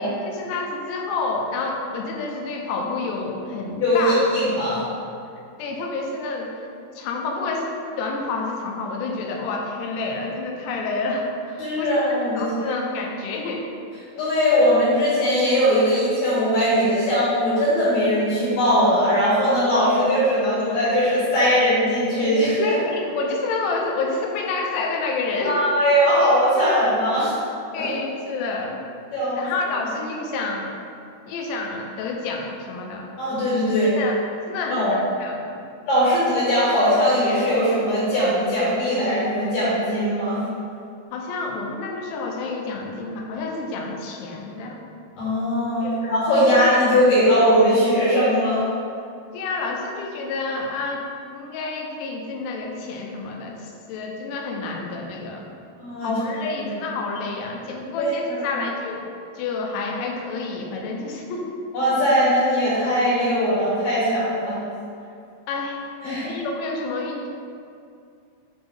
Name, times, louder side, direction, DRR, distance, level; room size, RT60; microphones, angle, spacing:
voice 1, 0.0-4.3 5.6-6.7 7.0-7.7 8.0-13.6 22.6-25.6 27.7-28.8 29.4-30.7 31.3-33.1 34.0-34.2 34.5-35.6 41.1-44.8 45.8-46.0 46.3-46.6 49.3-55.5 56.0-59.1 59.4-61.6 65.5-65.8 66.0-67.3, left 3 dB, 85° left, 1 dB, 2.8 m, -29 dB
voice 2, 3.8-4.8 11.6-12.8 14.1-22.7 25.4-27.4 27.8-27.9 29.1-29.5 33.2-34.0 34.7-35.0 35.9-40.4 45.2-48.6 55.8-56.1 58.0-58.6 61.7-64.6 66.0-66.3, equal, 60° left, -10 dB, 2.9 m, -20 dB
8.0 x 3.5 x 3.8 m, 2.4 s
omnidirectional pair, 4.7 m